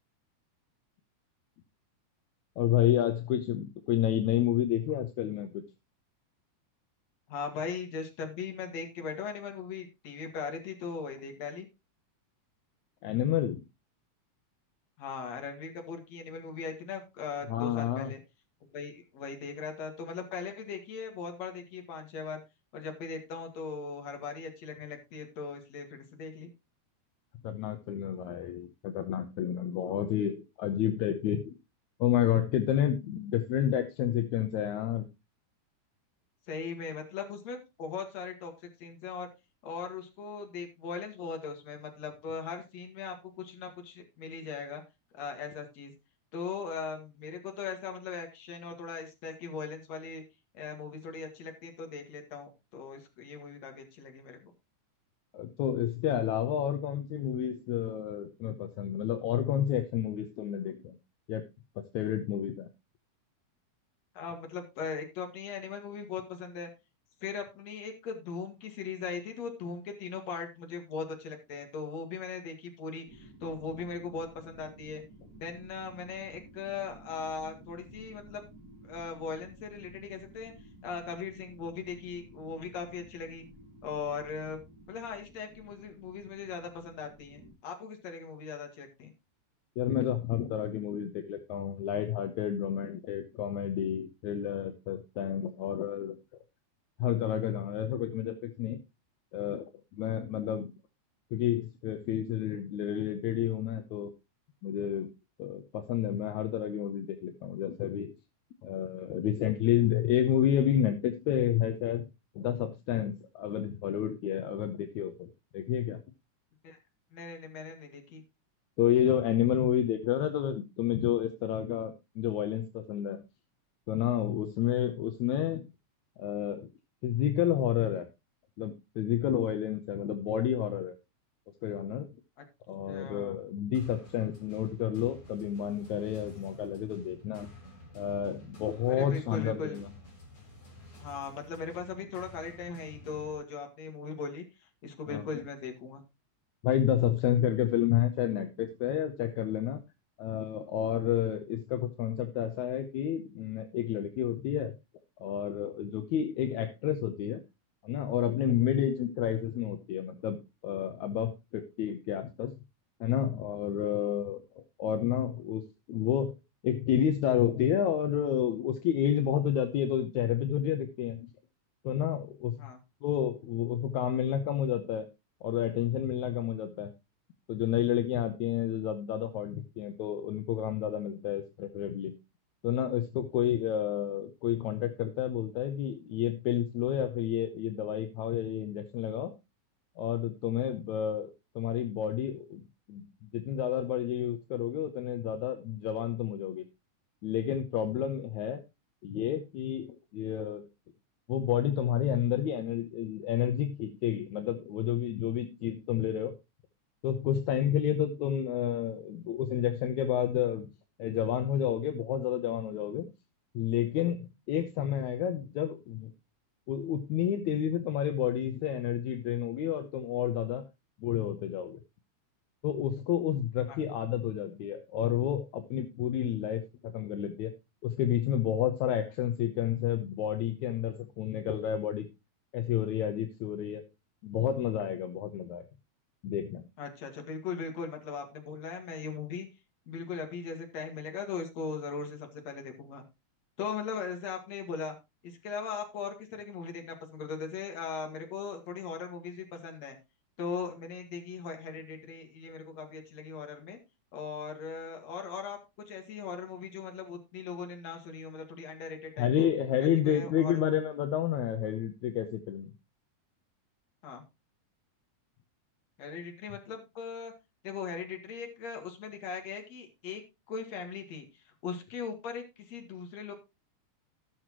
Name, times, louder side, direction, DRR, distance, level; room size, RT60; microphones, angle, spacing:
voice 1, 2.6-5.6 13.0-13.6 17.5-18.1 27.4-31.5 32.0-35.0 55.3-61.0 61.3-61.5 61.8-62.7 89.8-96.2 97.0-98.8 99.3-100.7 101.3-104.1 104.6-105.1 105.4-108.1 108.6-112.0 112.4-115.3 115.5-116.0 118.8-123.2 123.9-125.6 126.2-126.6 127.0-128.1 128.6-130.9 131.6-132.1 132.7-137.5 137.9-139.9 145.1-145.2 146.6-149.8 150.2-154.7 155.2-157.4 157.8-162.5 163.0-164.4 164.8-166.3 166.6-171.3 171.8-172.6 173.0-175.1 175.4-176.9 177.5-182.2 182.6-189.3 190.0-192.6 192.9-196.6 197.2-198.6 199.0-200.7 201.3-206.3 207.0-210.7 211.0-213.1 213.5-216.1 216.7-220.6 221.0-221.8 222.6-227.5 227.8-232.1 232.5-233.8 234.2-235.6 236.2-236.7 259.2-262.7, left 10 dB, 75° left, 7 dB, 2.2 m, -30 dB
voice 2, 7.3-11.7 15.0-18.2 18.7-22.4 22.7-26.5 36.5-38.5 38.8-39.3 39.6-44.8 45.1-45.9 46.3-50.2 50.5-54.4 64.1-66.7 67.2-75.0 75.4-78.4 78.8-80.5 80.8-83.5 83.8-84.6 84.9-89.1 116.6-116.8 117.1-118.2 132.9-133.4 138.9-139.8 141.0-144.4 144.8-146.0 172.6-172.8 223.7-223.8 236.8-239.5 239.9-243.0 243.6-245.0 245.2-250.0 250.4-253.8 254.1-259.5 259.8-260.7 264.0-264.2 266.0-267.3 267.6-270.2 270.5-271.2 271.6-273.3, left 5 dB, 60° left, 4 dB, 3.1 m, -39 dB
sound 1, 73.1-87.5, right 1 dB, 30° right, 3.6 m, -54 dB
sound 2, 133.7-143.3, left 1 dB, 45° left, 4.8 m, -51 dB
18.0 x 6.4 x 3.0 m, 0.25 s
omnidirectional pair, 3.5 m